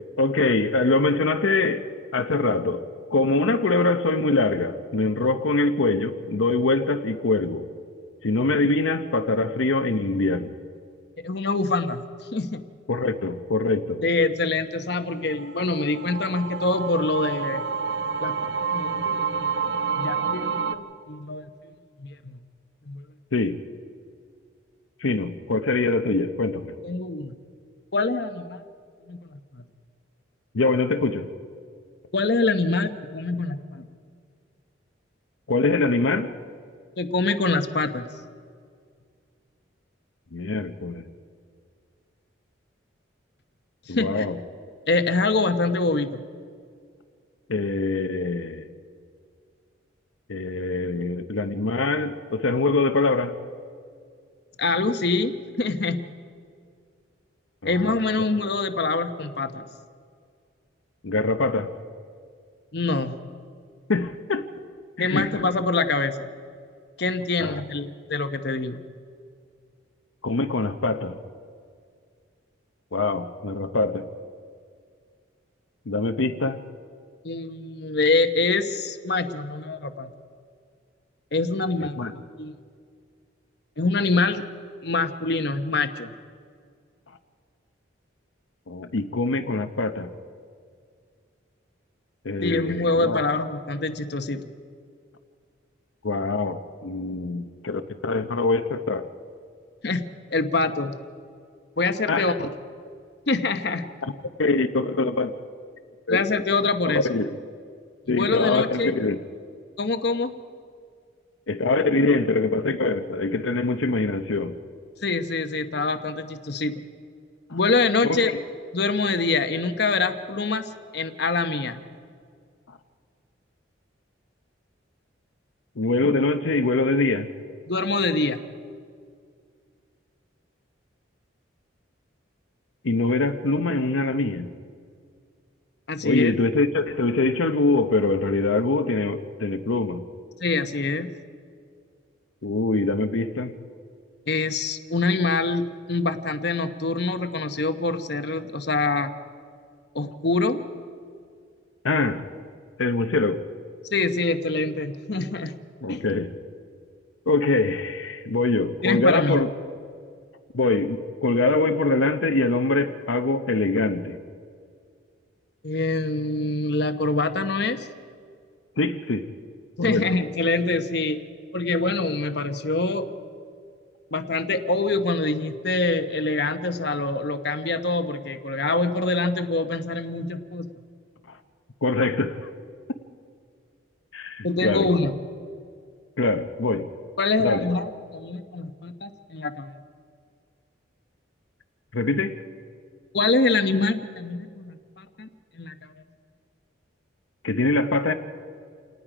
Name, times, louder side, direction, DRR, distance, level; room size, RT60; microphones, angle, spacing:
voice 1, 0.2-1.8 2.1-2.8 3.1-7.6 8.2-10.5 12.9-14.0 23.3-23.6 25.0-26.7 30.5-31.3 35.5-36.3 40.3-41.0 43.9-44.4 47.5-48.7 50.3-53.4 57.6-58.0 61.0-61.7 63.9-64.5 65.0-65.3 67.4-67.6 70.2-71.2 72.9-74.1 75.9-76.6 81.8-82.1 88.7-90.1 92.2-93.2 96.0-99.1 102.1-102.2 104.0-104.1 104.4-105.3 106.1-106.2 106.8-107.4 108.1-109.2 111.5-114.5 117.5-117.6 118.0-118.4 125.8-127.3 132.8-134.5 136.0-140.0 142.4-143.5 151.8-152.3 152.8-153.4 155.8-156.3 157.3-159.5 160.5-164.2 168.8-169.3 169.8-170.0 181.3-181.4 181.8-182.5 184.1-184.9 186.2-186.9 187.4-187.7 191.9-192.4 197.4-198.1, left 3 dB, 85° left, 7 dB, 0.8 m, -23 dB
voice 2, 11.2-12.0 12.3-12.6 14.0-17.6 18.2-18.3 18.6-19.5 20.0-21.5 22.0-22.4 22.9-23.0 26.8-27.3 27.9-28.7 29.1-29.2 29.5-29.6 32.1-33.8 37.0-38.1 43.9-44.3 44.9-46.2 54.6-56.0 57.6-59.6 62.7-63.2 65.0-66.3 67.0-68.8 77.2-80.1 81.3-82.5 83.8-84.4 84.8-86.1 92.4-94.4 99.8-100.0 100.3-100.9 101.8-102.5 103.3-103.9 106.1-107.1 108.1-108.9 109.8-110.3 115.0-116.8 117.5-118.3 118.7-121.8 127.7-128.4 135.9-136.3 140.4-141.1 144.3-149.1 149.9-150.6 153.9-155.5 155.9-156.0 158.8-159.4 165.6-167.9 169.8-171.2 171.5-173.1 174.1-180.7 184.4-185.1 187.2-189.7 193.1-195.3 195.6-195.9, left 3 dB, 55° left, 9 dB, 0.9 m, -25 dB
sound 1, 15.0-20.8, right 5 dB, 65° right, 0.9 m, -28 dB
28.5 x 19.0 x 5.0 m, 2.1 s
head